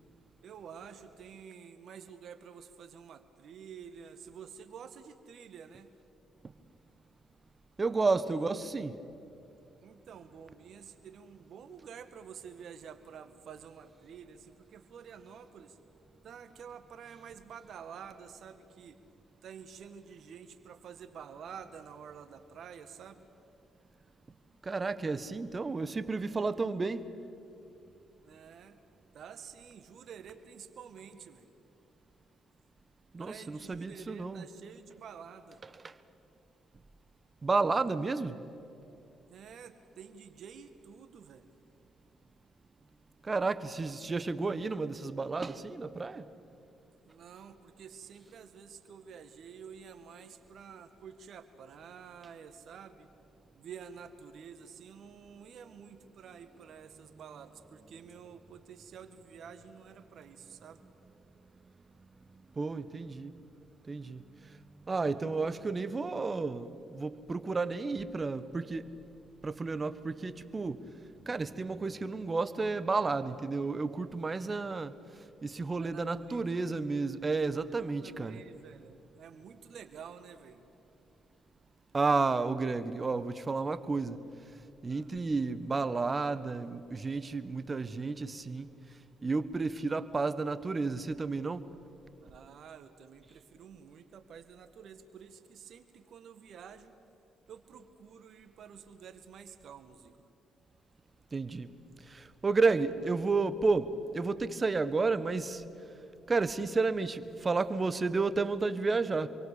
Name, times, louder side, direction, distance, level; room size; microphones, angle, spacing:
voice 1, 0.4-5.9 8.3-8.8 9.8-15.8 16.2-19.0 19.4-23.3 28.2-28.8 29.1-31.5 33.2-35.6 39.3-41.6 47.1-53.1 53.5-60.8 75.8-76.8 77.7-80.6 84.9-85.2 92.2-97.0 97.5-100.3, right 7 dB, 60° right, 1.9 m, -50 dB
voice 2, 7.8-9.0 24.6-27.0 33.1-34.4 35.8-35.9 37.4-38.4 43.2-46.3 62.6-63.3 63.9-64.5 64.9-68.9 69.4-74.9 75.4-78.4 81.9-84.2 84.8-88.7 89.2-91.7 101.3-101.7 102.1-105.6 106.3-109.3, right 4 dB, 35° right, 1.5 m, -31 dB
27.5 x 23.5 x 8.6 m
hypercardioid pair, 45°, 0 cm